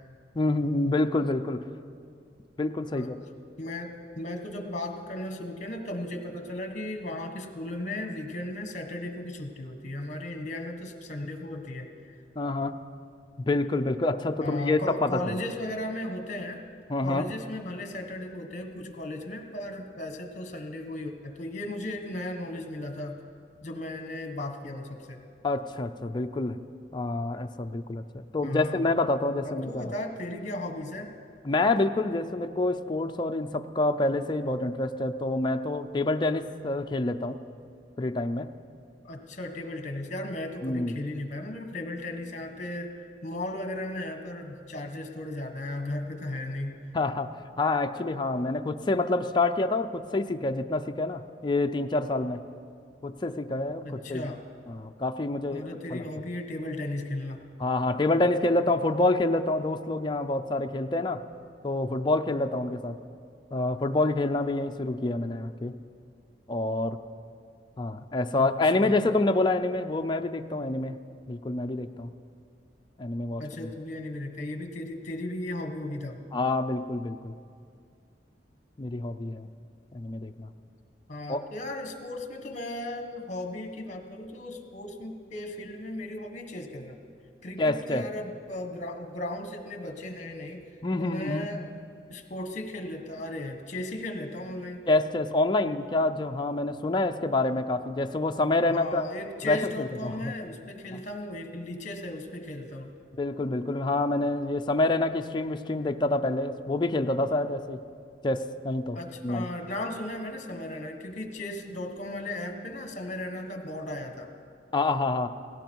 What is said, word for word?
हुँ, हुँ, हुँ, बिल्कुल, बिल्कुल। बिल्कुल सही कहा। मैं मैं तो जब बात करना शुरू किया ना, तब मुझे पता चला कि वहाँ के स्कूलों में वीकेंड में सैटरडे को भी छुट्टी होती है। हमारे इंडिया में तो सिर्फ संडे को होती है। हाँ, हाँ। बिल्कुल, बिल्कुल। अच्छा तो तुम्हें ये सब पता था। कॉलेजेस वगैरह में होते हैं। हाँ, हाँ। कॉलेजेस में भले सैटरडे को होते हैं कुछ कॉलेज में, पर वैसे तो संडे को ही होता है। तो ये मुझे एक नया नॉलेज मिला था जब मैंने बात किया उन सबसे। अच्छा, अच्छा, बिल्कुल। आ, ऐसा बिल्कुल अच्छा है। तो जैसे हाँ। मैं बताता हूँ, जैसे अब मैं तू क्या बता, तेरी क्या हॉबीज है? मैं बिल्कुल, जैसे मेरे को स्पोर्ट्स और इन सब का पहले से ही बहुत इंटरेस्ट है, तो मैं तो टेबल टेनिस अ, खेल लेता हूँ फ्री टाइम में। अच्छा, टेबल टेनिस। यार मैं तो कभी खेल ही हम्म। नहीं पाया, मतलब टेबल टेनिस यहाँ पे मॉल वगैरह में है, पर चार्जेस थोड़े ज्यादा है, घर पे तो है नहीं। हाँ, हाँ, हाँ, एक्चुअली हाँ, मैंने खुद से मतलब स्टार्ट किया था और खुद से ही सीखा है, जितना सीखा है ना ये तीन चार साल में। खुद से सीखा है, खुद से ही। अच्छा, हाँ, काफ़ी मुझे मतलब अच्छा तेरी लगता है। हॉबी है टेबल टेनिस खेलना। हाँ, हाँ, टेबल टेनिस खेल लेता हूँ, फुटबॉल खेल लेता हूँ, दोस्त लोग यहाँ बहुत सारे खेलते हैं ना, तो फुटबॉल खेल लेता हूँ उनके साथ। अ, फुटबॉल खेलना भी यहीं शुरू किया मैंने आके। और हाँ, ऐसा एनिमे, अच्छा। जैसे तुमने बोला एनिमे, वो मैं भी देखता हूँ एनिमे। बिल्कुल मैं भी देखता हूँ, एनिमे वॉच अच्छा, करना। तू भी एनिमे देखता है, ये भी तेरी तेरी भी ये हॉबी होगी तब। हाँ, बिल्कुल, बिल्कुल। मेरी हॉबी है एनिमे देखना। हाँ और यार, स्पोर्ट्स में तो मैं हॉबी की बात करूँ तो स्पोर्ट्स में के फील्ड में मेरी हॉबी है चेस खेलना। क्रिकेट तो टेस्ट है। यार अब ग्राउंड से इतने बच्चे हैं नहीं, हम्म, तो हम्म, हम्म। मैं स्पोर्ट्स ही खेल लेता, अरे चेस ही खेल लेता हूँ ऑनलाइन। टेस्ट टेस्ट ऑनलाइन क्या, जो हाँ मैंने सुना है इसके बारे में काफ़ी, जैसे वो समय रहना था। हाँ, एक चेस वैसे डॉट खेलते कॉम है, उस पर थे। खेलता हूँ, एक लीचेस है, उस पर खेलता हूँ। बिल्कुल, बिल्कुल, हाँ मैंने ये समय रैना की स्ट्रीम स्ट्रीम देखता था पहले, वो भी खेलता था शायद ऐसे ही चेस कहीं तो अच्छा, ऑनलाइन। हाँ, नाम सुना है मैंने समय रैना, क्योंकि चेस डॉट कॉम वाले ऐप पे ना समय रैना का बॉट आया था। हाँ, हाँ, हाँ।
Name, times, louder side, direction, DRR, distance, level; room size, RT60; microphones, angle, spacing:
voice 1, 0.3-1.7 2.6-3.2 12.4-12.7 13.5-15.4 16.9-17.3 25.4-26.6 26.9-28.0 28.3-29.8 31.4-37.4 38.0-38.5 40.6-41.0 46.9-47.3 47.6-52.4 53.0-54.3 54.7-56.0 57.6-61.2 61.6-63.0 63.5-65.8 66.5-67.0 67.8-71.0 71.3-72.1 73.0-73.7 76.3-77.3 78.8-79.5 79.9-80.5 81.3-81.4 87.6-88.1 90.8-91.5 94.9-99.0 99.4-100.3 100.9-101.0 103.2-107.8 108.2-109.0 109.2-109.5 114.7-115.3, left 2 dB, 25° left, 6 dB, 0.5 m, -27 dB
voice 2, 3.6-12.1 14.4-16.6 17.0-23.2 23.6-25.2 28.4-28.8 29.4-31.1 39.0-46.8 53.8-54.4 55.5-57.4 68.3-68.5 68.8-69.0 73.4-76.2 81.1-87.0 87.4-90.6 91.0-91.7 92.1-94.8 98.7-102.9 108.9-114.3, left 1 dB, 40° left, 5 dB, 1.4 m, -36 dB
17.0 x 17.0 x 4.6 m, 2.3 s
head